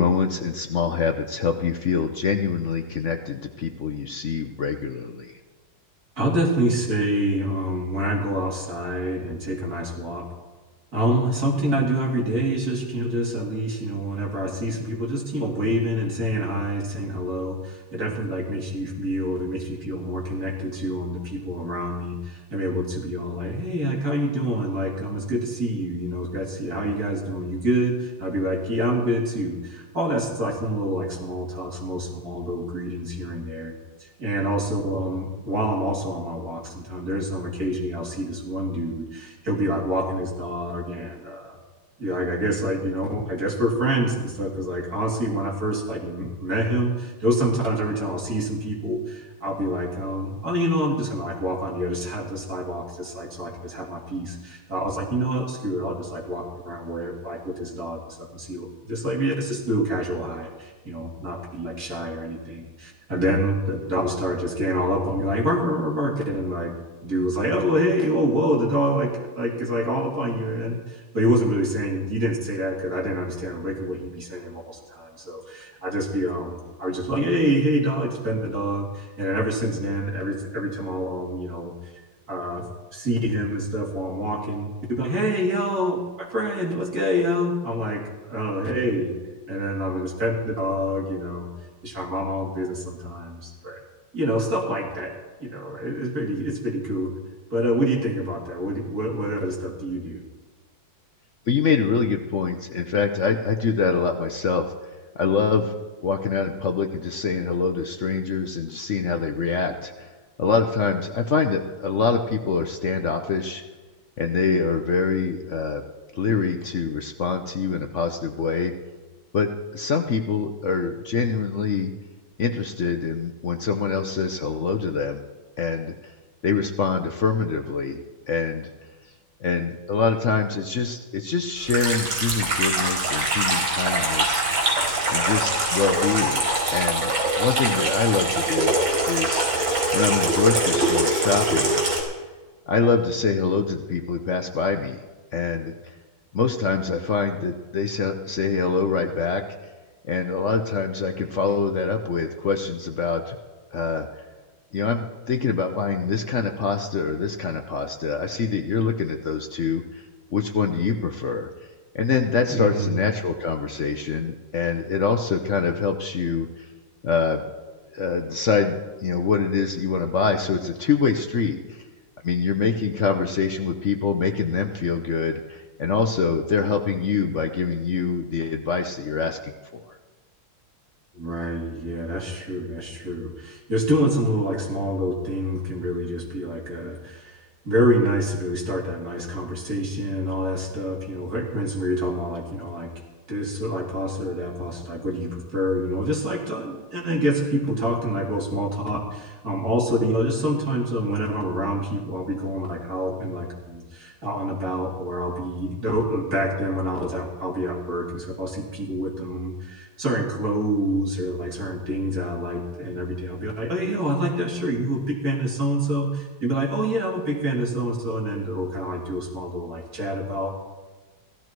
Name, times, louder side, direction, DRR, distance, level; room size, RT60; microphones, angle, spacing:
voice 1, 0.0-5.3 101.5-104.6 105.1-105.7 106.0-110.1 110.4-113.6 114.2-115.8 116.1-118.7 119.3-121.9 122.4-125.2 125.6-126.1 126.4-128.7 129.4-134.5 135.1-138.8 139.1-139.4 139.9-141.8 142.7-145.0 145.3-145.8 146.3-149.4 150.1-153.4 153.7-154.1 154.7-160.0 160.3-161.5 161.9-166.6 167.0-167.4 167.9-171.8 172.2-179.8, left 5 dB, 65° left, 6 dB, 0.7 m, -24 dB
voice 2, 6.2-10.3 10.9-33.7 34.0-41.6 42.0-66.7 67.0-81.7 82.3-82.6 82.9-89.1 89.5-91.5 91.8-93.8 94.1-95.1 95.4-97.1 97.5-100.2 162.5-163.0 181.1-187.4 187.7-192.9 193.3-220.5, equal, 45° right, -3 dB, 3.7 m, -26 dB
Water tap faucet / Sink (filling or washing), 131.6-142.0, right 2 dB, 65° right, 4.9 m, -23 dB
16.0 x 14.0 x 4.6 m, 1.3 s
omnidirectional pair, 2.3 m